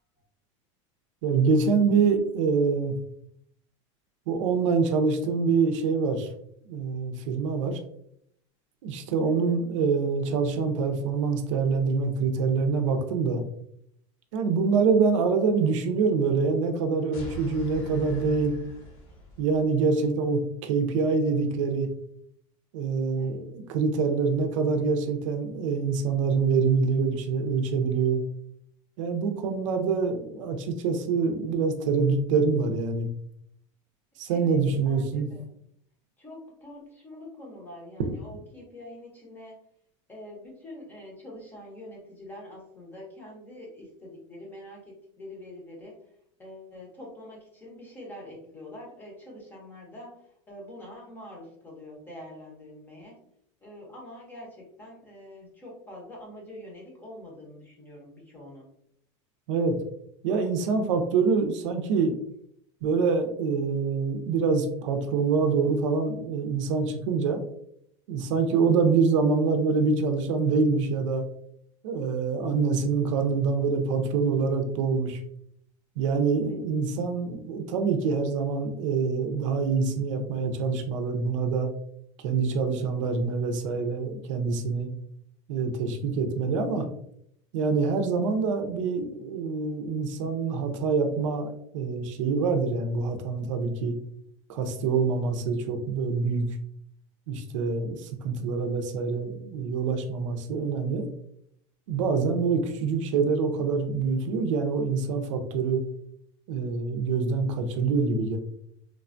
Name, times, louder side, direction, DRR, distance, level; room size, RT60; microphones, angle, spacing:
voice 1, 1.2-3.0 4.3-6.3 6.7-7.8 8.8-13.4 14.3-18.6 19.4-21.9 22.7-28.2 29.0-33.1 34.2-35.3 38.0-38.1 59.5-59.8 60.2-62.1 62.8-67.4 68.1-71.3 71.8-75.2 76.0-81.7 82.2-84.9 85.5-86.9 87.5-94.0 94.5-96.6 97.3-101.1 101.9-105.8 106.5-108.4, right 4 dB, 80° right, 6 dB, 0.5 m, -25 dB
voice 2, 9.2-9.6 23.1-23.5 34.3-34.6 34.8-35.5 36.2-39.6 40.1-46.1 46.4-53.2 53.6-58.7 76.4-76.6, left 1 dB, 10° left, -2 dB, 0.7 m, -45 dB
sound 1, 17.1-19.7, equal, 55° left, 1.1 m, -42 dB
3.2 x 2.1 x 2.5 m, 0.70 s
supercardioid pair, 160°, 16 cm